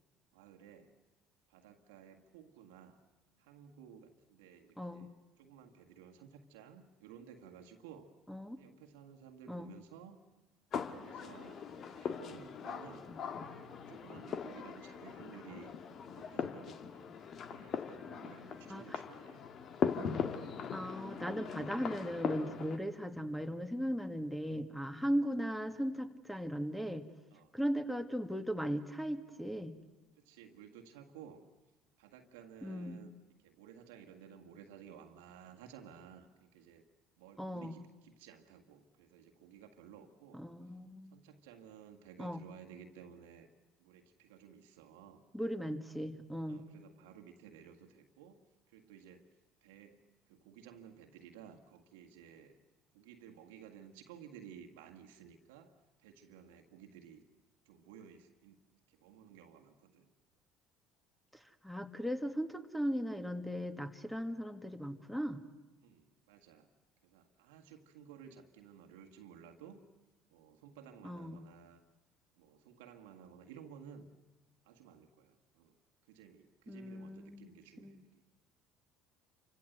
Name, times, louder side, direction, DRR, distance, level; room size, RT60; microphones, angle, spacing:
voice 1, 0.3-0.9 1.5-3.0 3.4-5.1 5.4-8.1 8.6-10.2 10.9-13.1 13.5-15.7 16.1-16.9 17.5-19.4 24.0-24.1 24.9-25.1 27.3-27.6 30.2-31.5 32.0-33.1 33.4-36.9 37.2-40.5 41.1-43.5 43.8-45.2 46.5-48.4 48.7-49.3 49.6-50.0 50.3-52.6 52.9-57.2 57.7-58.6 58.9-60.1 65.8-66.7 67.0-69.8 70.3-71.8 72.4-74.1 74.7-75.8 76.1-78.2, right 8 dB, 70° right, 4 dB, 1.8 m, -55 dB
voice 2, 4.8-5.1 8.3-8.6 9.5-9.7 18.7-19.0 20.7-27.0 27.5-29.7 32.6-33.0 37.4-37.8 40.3-41.2 42.2-42.4 45.3-46.7 61.3-65.4 71.0-71.4 76.7-77.5 77.8-78.0, equal, ahead, 9 dB, 2.0 m, -38 dB
sound 1, 10.7-22.8, left 7 dB, 45° left, 1.8 m, -40 dB
29.0 x 25.0 x 8.0 m, 1.1 s
figure-of-eight pair, 60°, 0 cm